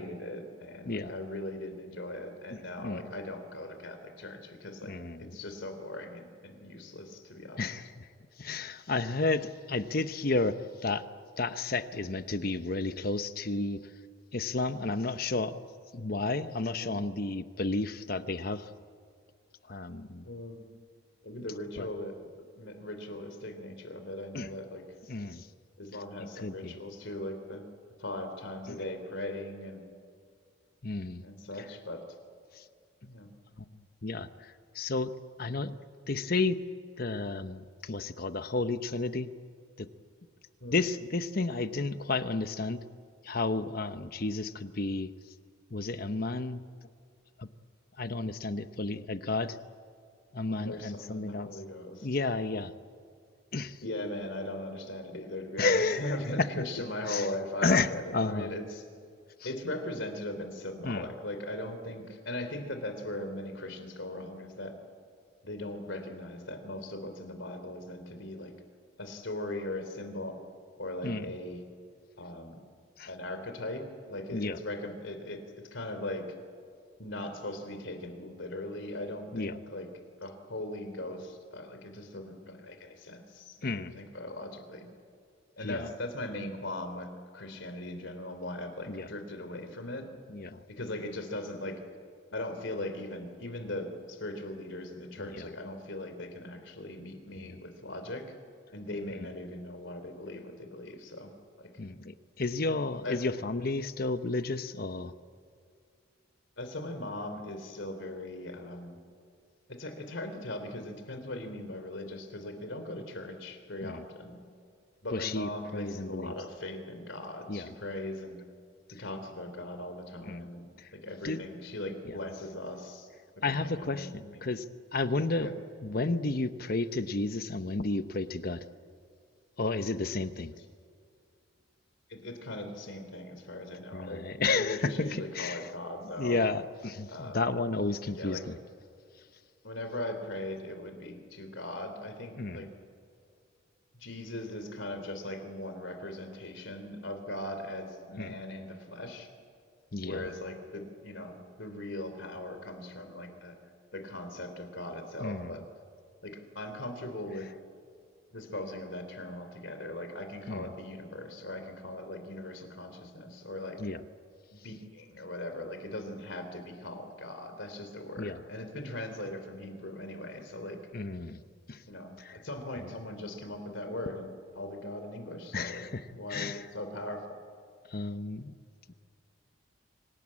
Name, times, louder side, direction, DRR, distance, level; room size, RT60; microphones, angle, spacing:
voice 1, 0.0-7.8 16.8-17.0 20.2-20.7 21.2-22.1 22.5-24.8 25.8-27.6 28.0-29.8 31.2-32.0 33.0-33.3 40.6-40.8 50.5-52.1 53.8-58.8 59.4-64.8 65.4-68.5 69.0-70.4 70.8-71.6 72.2-72.6 73.1-73.8 74.1-76.3 77.0-79.9 80.2-84.9 85.6-87.1 87.3-90.1 90.7-91.8 92.3-98.2 98.7-101.3 101.6-101.7 103.0-103.4 106.6-109.0 109.7-114.4 115.0-118.4 119.0-123.1 123.4-124.4 125.4-125.5 132.1-136.4 137.1-137.4 138.1-138.4 139.6-142.7 144.0-149.3 150.0-153.6 153.9-155.6 156.2-157.5 158.3-163.8 164.5-170.8 171.9-175.8 176.1-177.3, left 1 dB, 70° left, 7 dB, 3.2 m, -39 dB
voice 2, 2.5-3.0 4.9-5.4 7.6-8.1 8.4-10.6 10.8-11.0 11.4-13.9 14.3-15.6 15.9-18.7 19.7-20.2 21.8-21.9 24.3-24.5 25.1-25.5 26.4-26.7 28.7-28.8 30.8-31.2 32.6-32.7 34.0-35.1 35.4-35.8 36.1-36.6 37.0-39.3 39.8-39.9 40.7-42.8 43.2-45.1 45.7-46.6 47.4-47.5 48.0-49.6 50.3-51.5 52.0-52.7 53.5-53.8 55.6-56.6 57.1-57.3 57.6-58.5 60.8-61.1 71.0-71.3 73.0-73.1 74.3-74.6 79.3-79.6 83.6-84.0 85.6-85.9 88.9-89.1 90.3-90.6 95.3-95.4 97.4-97.6 101.8-105.1 113.8-114.0 115.1-116.3 117.5-117.7 120.3-120.5 120.8-120.9 121.2-121.4 122.1-122.2 123.4-125.5 125.8-128.6 129.6-130.5 133.9-135.7 136.2-138.6 142.4-142.7 148.2-148.4 149.9-150.2 155.2-155.5 160.5-160.7 163.8-164.0 168.2-168.4 170.9-171.4 171.7-171.8 172.2-172.4 175.5-176.0 176.3-176.6 177.9-178.5, left 3 dB, 45° left, 11 dB, 0.9 m, -32 dB
25.5 x 18.5 x 8.7 m, 2.3 s
head